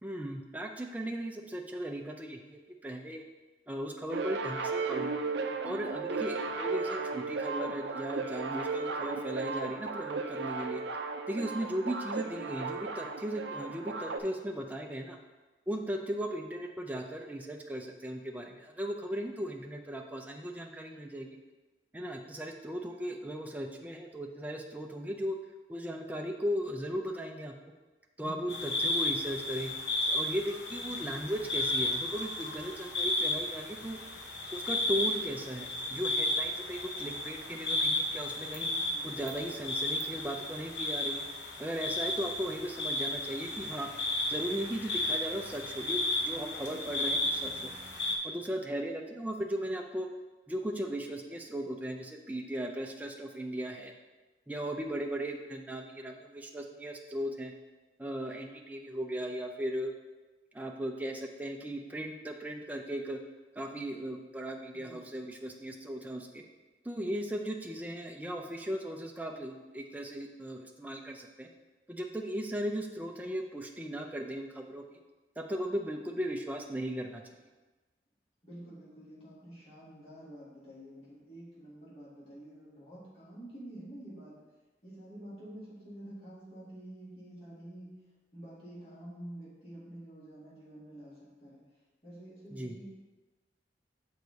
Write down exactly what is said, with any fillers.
हुँ, fact check करने का देखिए सबसे अच्छा तरीका तो यही है कि पहले अ, उस खबर को एक ढंग से पढ़ लो। और अगर देखिए कोई ऐसी छोटी खबर है या जानबूझ के कोई खबर फैलाई जा रही है ना प्रमोट करने के लिए, देखिए उसमें जो भी चीज़ें दी गई हैं, जो भी तथ्य से अ, जो भी तथ्य उसमें बताए गए हैं ना, उन तथ्यों को आप इंटरनेट पर जाकर रिसर्च कर सकते हैं उनके बारे में। अगर वो खबरें हैं तो इंटरनेट पर आपको आसानी से जानकारी मिल जाएगी, है ना? इतने सारे स्रोत होंगे, अगर वो सच में है तो इतने सारे स्रोत होंगे जो उस जानकारी को ज़रूर बताएँगे आपको। तो आप उन तथ्यों को रिसर्च करें और ये देखें कि वो लैंग्वेज कैसी है। अगर कोई गलत जानकारी फैलाई जा रही है तो उसका टोन कैसा है? जो हेडलाइन है कहीं वो क्लिकबेट के लिए तो नहीं है, क्या उसमें कहीं कुछ ज़्यादा ही सनसनीखेज़ बात तो नहीं की जा रही है? अगर ऐसा है तो आपको वहीं पे समझ जाना चाहिए कि हाँ, ज़रूरी नहीं कि जो दिखाया जा रहा है वो सच हो, जो जो हम खबर पढ़ रहे हैं वो सच हो। और दूसरा धैर्य रखें और फिर जो मैंने आपको जो कुछ विश्वसनीय स्रोत होते हैं जैसे PTI, press trust of India है या और भी बड़े-बड़े नामी गिरामी विश्वसनीय स्रोत हैं, अ, एनडीटीवी हो गया या फिर आप कह सकते हैं कि प्रिंट द प्रिंट करके एक काफ़ी अ, बड़ा मीडिया हाउस है, विश्वसनीय स्रोत हैं उसके। तो ये सब जो चीज़ें हैं या ऑफ़िशियल सोर्सेज़ का आप एक तरह से अ, इस्तेमाल कर सकते हैं। तो जब तक ये सारे जो स्रोत हैं ये पुष्टि ना कर दें इन खबरों की, तब तक उन पे बिल्कुल भी विश्वास नहीं करना चाहिए। बिल्कुल, बिल्कुल। ये तो आपने शानदार बात बताई है मतलब एक नंबर बात बताई है और बहुत काम की भी है ना ये बात। ये सारी बातों में सबसे ज़्यादा ख़ास बात यही है कि ये सारी बातें एक आम व्यक्ति अपने रोज़ाना जीवन में ला सकता है। वैसे ये सब जी। चीज़ें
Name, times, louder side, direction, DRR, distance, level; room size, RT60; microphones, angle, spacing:
voice 1, 0.0-3.2 3.7-5.1 5.6-10.8 11.3-15.2 15.7-21.3 21.9-25.4 25.7-27.5 28.2-29.7 30.1-34.0 34.5-38.7 39.0-41.2 41.6-43.9 44.3-47.7 48.2-50.1 50.5-53.9 54.5-57.5 58.0-59.9 60.5-63.2 63.6-66.4 66.8-71.5 71.9-75.0 75.4-77.2 92.5-92.8, right 1 dB, 10° right, 2 dB, 0.4 m, -37 dB
sound 1, 4.1-14.2, right 4 dB, 80° right, 0.5 m, -35 dB
voice 2, 28.2-28.5 38.7-39.2 64.7-65.0 78.4-84.3 84.8-87.9 88.3-91.6 92.0-92.8, right 1 dB, 35° left, -9 dB, 2.2 m, -48 dB
sound 2, 28.5-48.2, left 2 dB, 80° left, 0.9 m, -33 dB
6.7 x 4.6 x 4.0 m, 1.2 s
head